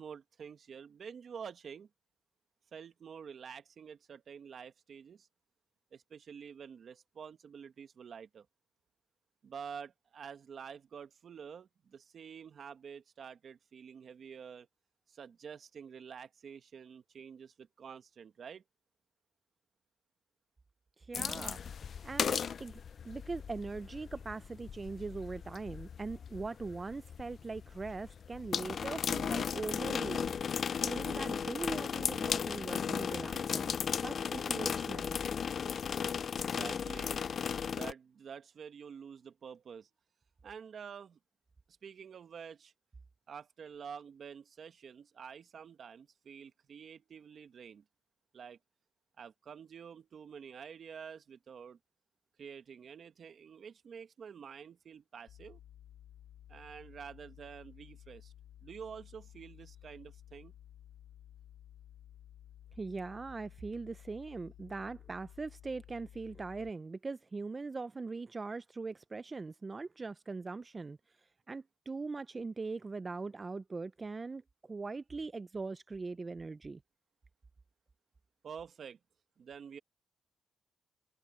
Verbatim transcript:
more things here. Binge watching felt more relaxing at certain life stages, especially when responsibilities were lighter. But as life got fuller, the same habit started feeling heavier, suggesting relaxation changes with constant, right? Yeah, and ex- because energy capacity changes over time, and what once felt like rest can later feel like overload, meaning that binge watching is not universally relaxing, but situational. Exactly. That that's where you lose the purpose. And uh, speaking of which, after long bench sessions, I sometimes feel creatively drained. Like I've consumed too many ideas without creating anything, which makes my mind feel passive and rather than refreshed. Do you also feel this kind of thing? Yeah, I feel the same. That passive state can feel tiring because humans often recharge through expressions, not just consumption. And too much intake without output can quietly exhaust creative energy. Perfect. Then we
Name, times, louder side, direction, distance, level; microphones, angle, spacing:
voice 1, 0.0-1.9 2.7-5.3 5.9-8.5 9.4-14.7 15.1-18.6 36.3-37.2 37.7-39.9 40.4-41.2 41.8-42.7 43.3-47.8 48.3-48.6 49.2-51.8 52.4-55.6 56.5-58.3 58.6-60.5 78.4-79.0 79.4-79.8, right 7 dB, 55° right, 1.5 m, -48 dB
voice 2, 21.0-35.2 62.7-76.8, right 3 dB, 30° right, 0.4 m, -41 dB
sound 1, 21.1-37.9, left 7 dB, 55° left, 0.3 m, -36 dB
sound 2, 55.3-66.7, left 11 dB, 90° left, 2.4 m, -55 dB
cardioid pair, 95°, 0 cm